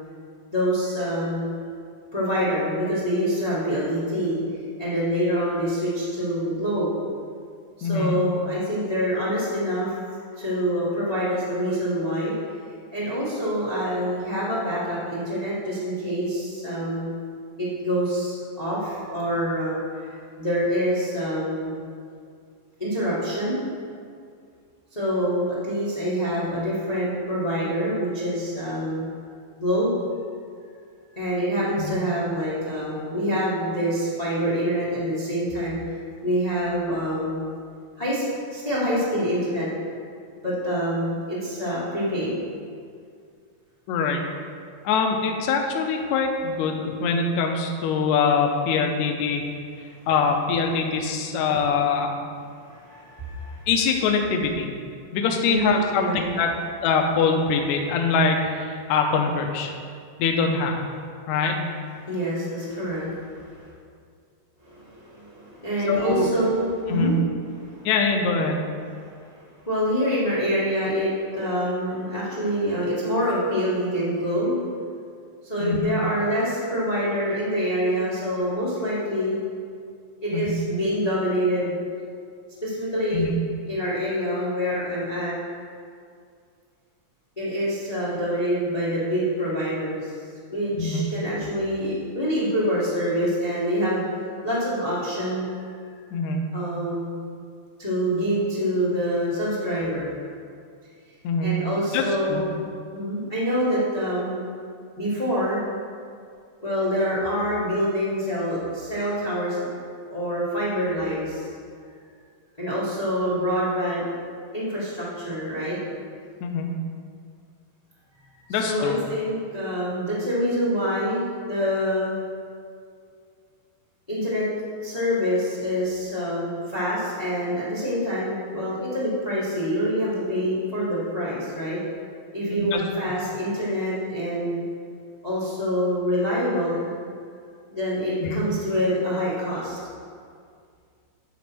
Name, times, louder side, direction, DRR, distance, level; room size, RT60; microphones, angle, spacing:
voice 1, 0.5-1.5 2.1-4.4 4.8-6.9 7.8-9.9 10.4-12.3 12.9-17.1 17.6-21.8 22.8-23.6 24.9-29.1 29.6-30.0 31.1-35.8 36.2-37.4 38.0-38.2 38.5-39.7 40.4-42.3 52.6-53.6 55.5-56.2 62.1-63.7 64.6-67.1 67.6-67.9 69.0-69.1 69.6-74.6 75.4-79.4 80.2-81.8 82.6-83.2 83.7-85.3 87.4-90.1 90.5-94.0 94.4-95.6 96.5-97.1 97.8-100.2 101.4-102.5 102.9-104.5 105.0-105.6 106.6-109.6 110.1-111.5 112.6-114.0 114.5-115.8 118.4-122.2 124.1-124.5 124.8-131.8 132.3-134.6 135.2-136.9 137.7-139.8, equal, 60° left, -9 dB, 0.4 m, -26 dB
voice 2, 7.8-8.2 31.8-32.0 43.9-44.2 44.8-49.4 50.1-52.1 53.7-54.7 55.1-56.5 56.8-59.7 60.2-60.8 61.3-61.5 65.9-66.3 66.9-67.2 67.8-68.6 75.6-75.9 80.3-80.6 83.1-83.4 90.7-91.0 96.1-96.4 101.2-101.5 101.9-102.0 102.3-102.4 116.4-116.7 118.5-119.0 132.5-132.8 138.2-138.4, left 4 dB, 75° left, 2 dB, 1.8 m, -23 dB
9.9 x 4.1 x 6.0 m, 2.2 s
omnidirectional pair, 4.0 m